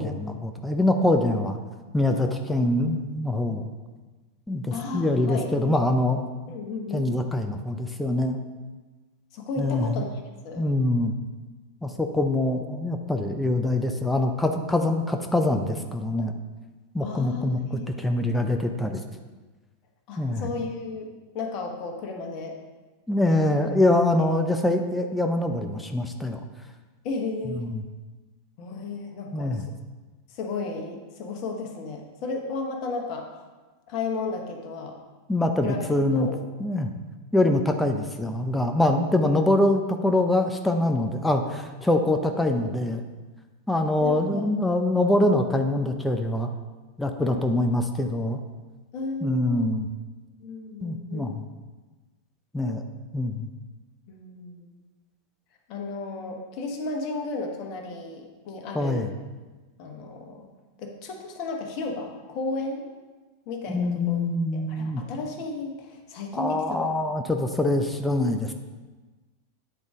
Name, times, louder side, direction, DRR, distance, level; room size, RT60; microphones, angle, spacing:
voice 1, 0.0-1.6 1.9-3.6 4.5-6.3 6.9-8.4 9.6-10.0 10.6-11.1 11.8-16.3 16.9-19.0 20.2-20.5 23.1-26.4 27.5-27.8 29.3-29.6 35.3-36.3 36.6-36.9 37.3-43.0 43.7-46.5 47.0-48.4 49.2-49.9 50.8-51.4 52.5-52.8 53.1-53.5 58.7-59.1 63.7-65.0 66.3-68.5, left 1 dB, 5° left, 4 dB, 0.5 m, -24 dB
voice 2, 4.7-5.7 6.5-7.1 9.3-10.1 10.4-10.6 17.0-18.4 20.1-22.5 27.0-27.7 28.6-29.6 30.3-33.3 33.9-35.0 35.6-35.9 36.1-36.4 44.0-44.5 47.2-47.6 48.9-49.6 50.4-51.3 54.1-54.8 55.7-59.1 59.8-60.5 60.8-62.9 63.5-64.2 64.5-66.9, left 3 dB, 50° left, 2 dB, 1.1 m, -34 dB
9.0 x 3.9 x 3.6 m, 1.3 s
hypercardioid pair, 95°, 0 cm